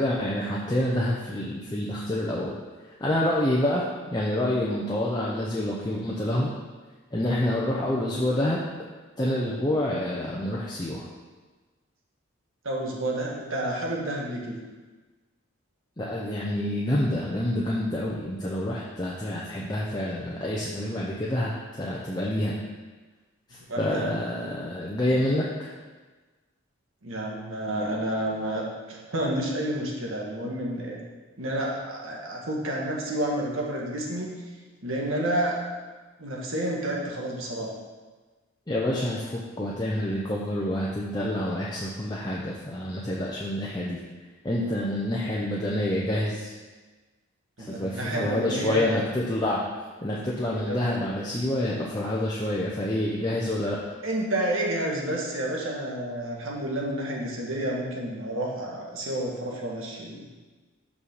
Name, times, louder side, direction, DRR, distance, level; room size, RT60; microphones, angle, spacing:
voice 1, 0.0-2.5 3.0-3.8 4.1-6.5 7.1-8.6 9.2-11.1 16.0-22.6 23.5-25.7 38.7-44.0 44.4-46.5 47.6-49.6 50.0-53.8, left 1 dB, 20° left, -5 dB, 0.7 m, -27 dB
voice 2, 12.6-14.6 23.7-24.0 27.0-31.0 31.4-34.3 34.8-35.7 36.2-37.7 47.6-48.9 50.7-50.8 54.0-60.3, right 1 dB, 70° right, -1 dB, 1.5 m, -30 dB
5.6 x 5.6 x 6.5 m, 1.3 s
head